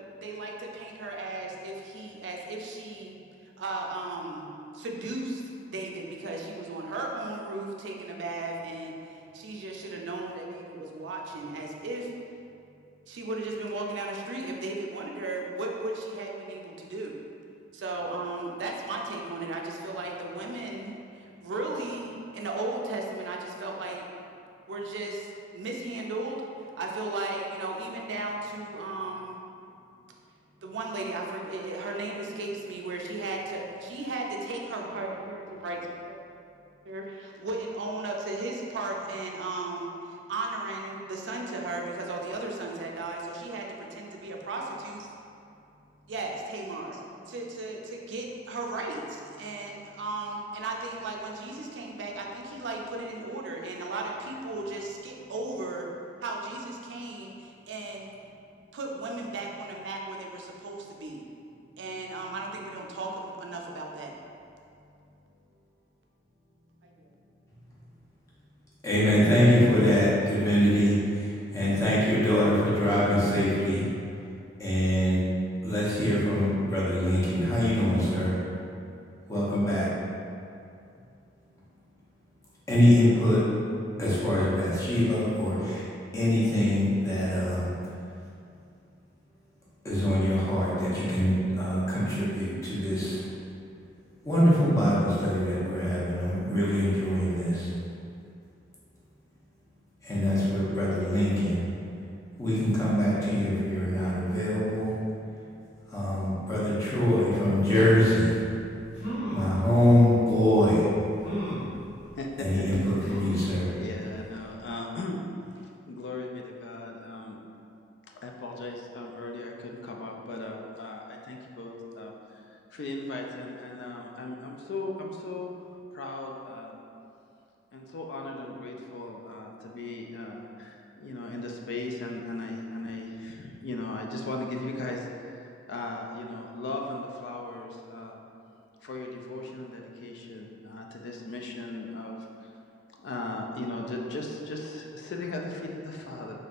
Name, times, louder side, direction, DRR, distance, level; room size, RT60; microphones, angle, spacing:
voice 1, 0.2-3.1 3.6-12.1 13.1-17.2 17.7-24.0 24.7-26.4 26.7-29.5 30.6-36.2 36.8-45.1 46.1-55.9 56.2-58.1 58.7-61.2 61.8-64.1 66.8-66.9, right 2 dB, 85° right, 0 dB, 0.4 m, -36 dB
voice 2, 68.8-73.9 74.6-75.2 75.6-78.4 79.3-79.9 82.7-83.4 84.0-87.7 89.8-93.2 94.2-97.7 100.0-101.6 102.4-104.9 105.9-108.4 109.3-110.9 112.4-113.7, equal, 20° left, -9 dB, 0.7 m, -24 dB
sound 1, 108.9-109.5 110.3-110.4 111.2-111.7 113.0-113.5 114.0-114.1 114.4-114.5, right 1 dB, 90° left, 1.2 m, -34 dB
voice 3, 112.2-112.6 113.0-113.3 113.8-115.2 115.9-117.4 118.2-125.5 125.9-126.8 127.7-138.3 138.8-142.5 143.0-146.4, left 2 dB, 70° left, 1 dB, 0.3 m, -37 dB
3.3 x 2.6 x 2.4 m, 2.5 s
head